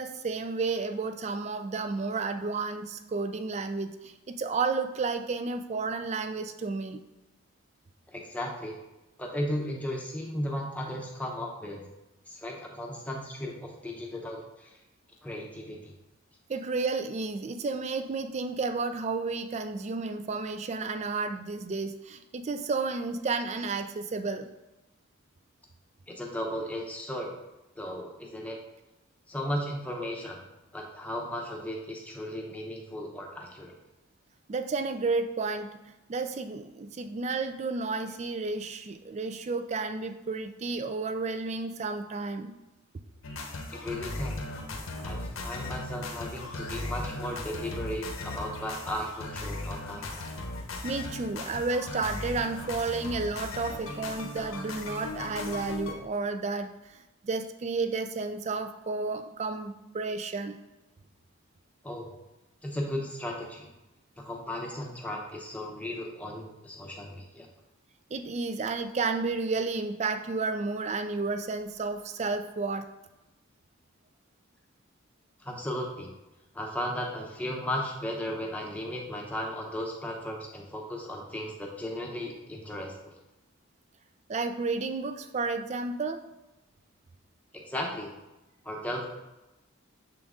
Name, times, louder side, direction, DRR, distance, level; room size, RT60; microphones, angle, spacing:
voice 1, 0.0-7.0 16.5-24.5 34.5-35.7 36.1-42.5 50.8-60.6 68.1-72.8 84.3-86.2, right 4 dB, 30° right, 9 dB, 0.3 m, -32 dB
voice 2, 8.1-8.8 9.2-11.8 12.3-14.8 15.2-15.9 26.1-27.4 27.8-28.6 29.3-30.4 30.7-33.8 43.7-44.4 45.0-50.1 61.8-62.1 62.6-63.7 64.2-67.5 75.4-76.1 76.5-83.2 87.5-88.1 88.6-89.1, equal, 5° left, -1 dB, 0.8 m, -35 dB
sound 1, 43.2-55.9, left 2 dB, 75° left, 0.9 m, -37 dB
7.1 x 3.8 x 3.6 m, 0.99 s
head